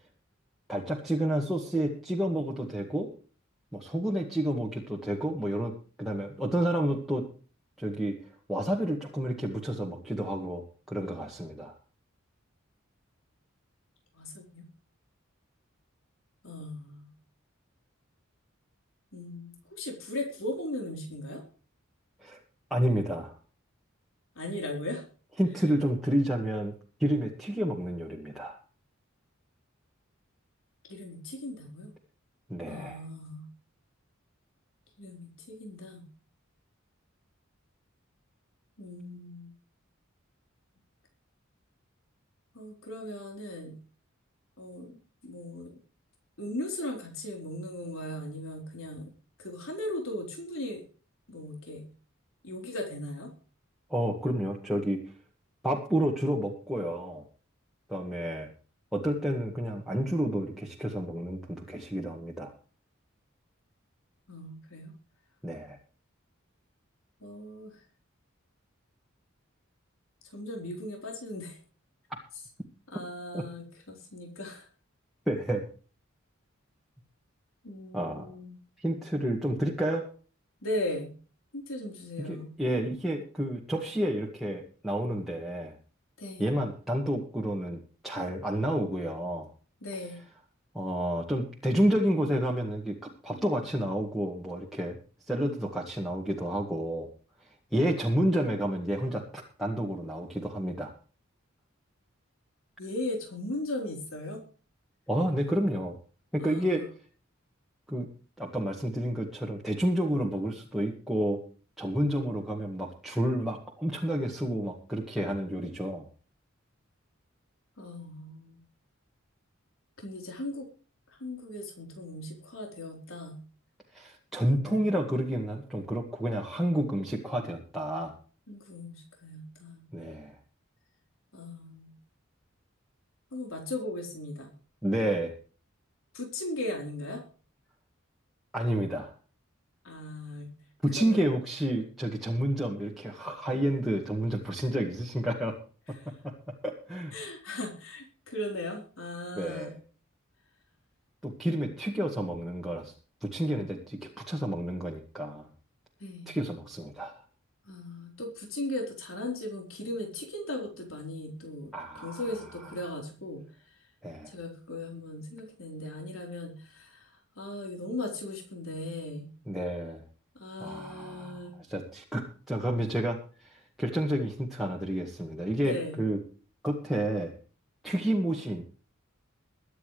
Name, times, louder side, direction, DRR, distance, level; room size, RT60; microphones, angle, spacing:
voice 1, 0.7-3.1 3.7-5.7 6.0-7.2 7.8-8.1 8.5-11.7 22.2-22.4 22.7-23.3 25.4-26.7 27.0-28.6 32.5-33.0 53.9-55.0 55.6-57.2 57.9-58.5 58.9-62.5 65.4-65.8 73.3-73.5 75.3-75.6 77.9-78.3 78.8-80.1 82.2-85.8 86.4-89.5 90.7-93.0 93.2-95.0 95.3-97.1 97.7-100.9 105.1-106.0 106.3-106.9 107.9-108.1 108.4-111.4 111.8-116.1 123.9-128.1 129.9-130.4 134.8-135.3 138.5-139.1 140.8-145.6 146.1-147.1 149.4-149.8 151.2-152.9 153.2-155.5 156.3-157.2 161.7-162.2 164.0-164.3 169.5-170.0 170.6-173.2 173.5-176.2 176.6-177.3 177.8-178.6, right 1 dB, ahead, -4 dB, 2.0 m, -30 dB
voice 2, 14.1-14.6 16.4-17.1 19.1-21.4 24.4-25.0 30.9-31.9 32.7-33.5 35.0-36.1 38.8-39.5 42.5-43.8 44.6-45.0 45.2-45.8 46.4-49.1 49.4-50.8 51.3-51.8 52.4-53.3 64.3-64.9 67.2-67.7 70.3-71.6 72.9-74.7 77.6-78.6 80.6-81.1 81.5-82.5 86.2-86.5 89.8-90.2 102.8-104.4 106.4-106.9 117.8-118.6 120.0-120.7 121.2-123.4 124.5-124.8 128.5-129.8 131.3-131.9 133.3-134.5 136.1-137.2 139.8-140.5 140.9-141.2 147.1-149.7 156.0-156.3 157.7-163.4 164.3-169.3 170.4-171.5 175.6-176.0, left 1 dB, 85° left, 1 dB, 4.0 m, -38 dB
22.5 x 9.9 x 3.3 m, 0.38 s
head